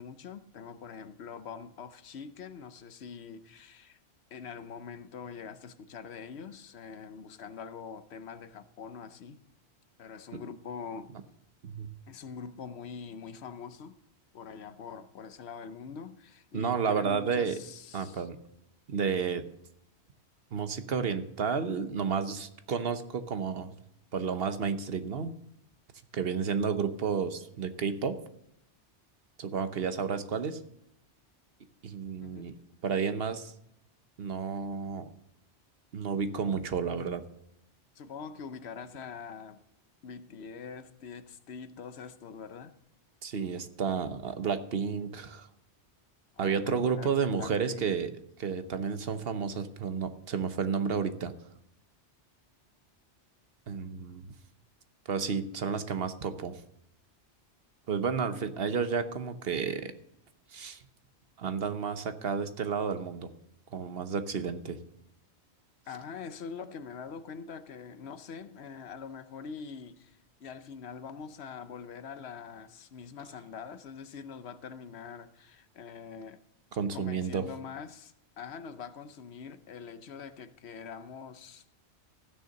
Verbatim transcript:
mucho. Tengo, por ejemplo, Bump of Chicken. No sé si en algún momento llegaste a escuchar de ellos, eh, buscando algo, temas de Japón o así. Pero es un grupo, Ah, ujú. es un grupo muy, muy famoso por allá, por, por ese lado del mundo. Y No, la tienen verdad de... Ah, muchas... perdón. De música oriental, nomás conozco como pues lo más mainstream, ¿no? Que vienen siendo grupos de K-pop. Supongo que ya sabrás cuáles. Y, Ujú. y por ahí en más no, no ubico mucho, la verdad. Supongo que ubicarás a B T S, T X T, todos estos, ¿verdad? Sí, está Blackpink. Había otro grupo de Black- mujeres Blackpink. que, que también son famosas, pero no, se me fue el nombre ahorita. Em, pero sí, son las que más topo. Pues bueno, al fin- a ellos ya como que andan más acá de este lado del mundo, como más de accidente. Ah, eso es lo que me he dado cuenta, que no sé, eh, a lo mejor y, y al final vamos a volver a las mismas andadas, es decir, nos va a terminar eh, Consumiendo. convenciendo más, ah, nos va a consumir el hecho de que queramos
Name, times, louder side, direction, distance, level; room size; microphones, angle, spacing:
voice 1, 0.0-4.0 4.3-9.4 10.0-11.1 12.1-14.0 14.3-18.3 32.2-32.5 38.0-39.6 40.0-42.8 46.3-48.0 58.3-58.5 65.9-76.4 76.9-81.7, left 6 dB, 70° left, 1.0 m, -44 dB
voice 2, 16.5-17.6 17.9-18.4 18.9-19.4 20.5-23.7 24.1-25.4 26.1-28.2 29.4-30.6 31.8-32.5 32.8-33.5 34.2-35.1 35.9-37.2 43.2-45.5 46.4-48.1 48.4-51.3 53.7-54.3 55.1-56.6 57.9-59.9 60.5-60.8 61.4-63.3 63.7-64.8 76.7-77.5, right 6 dB, 60° right, 1.0 m, -31 dB
14.5 x 6.7 x 6.5 m
omnidirectional pair, 1.2 m